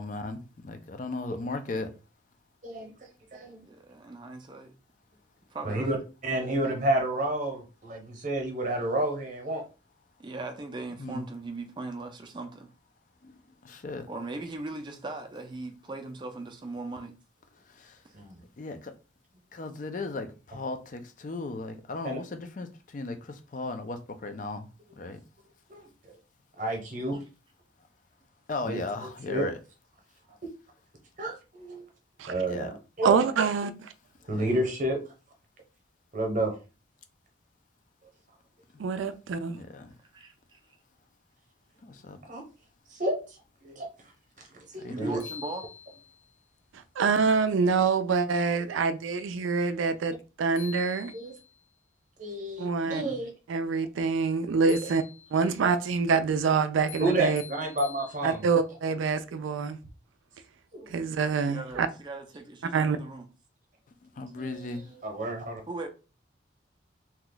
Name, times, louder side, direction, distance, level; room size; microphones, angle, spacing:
voice 1, 0.0-1.9 11.0-11.2 13.2-13.3 13.6-14.1 17.7-18.0 18.6-18.9 19.5-24.7 24.9-25.2 28.5-29.5 32.5-32.7 34.3-34.5 39.5-39.9 41.8-42.2 44.8-45.2 64.2-64.8, left 2 dB, 40° left, 0.4 m, -36 dB
voice 2, 3.6-4.7 5.5-6.0 10.2-12.7 14.1-17.2 18.0-18.1 27.1-27.2 40.1-40.6 44.9-45.7 52.8-53.2 61.5-63.3 65.7-65.9, right 2 dB, 25° right, 0.4 m, -39 dB
voice 3, 5.6-6.0 6.2-9.6 18.1-18.4 22.0-22.2 25.7-26.2 26.6-27.2 28.6-28.8 29.3-29.4 31.2-31.8 32.3-33.2 34.3-35.0 36.1-36.6 42.3-42.4 42.9-43.4 43.6-43.9 44.5-45.2 51.1-51.3 52.2-53.3 54.7-54.8 57.0-58.4 60.7-61.0 64.4-65.6, right 1 dB, 40° right, 0.9 m, -30 dB
voice 4, 33.0-33.9 38.8-39.6 46.7-51.1 52.6-53.0 53.5-55.0 55.3-57.4 58.2-59.8 60.9-61.9 62.7-63.0, right 5 dB, 85° right, 0.4 m, -26 dB
sound 1, 44.7-44.8 45.2-46.3 50.2-50.3 50.6-51.6 54.7-55.6 56.9-58.6, left 8 dB, 90° left, 0.6 m, -46 dB
2.9 x 2.3 x 3.8 m
head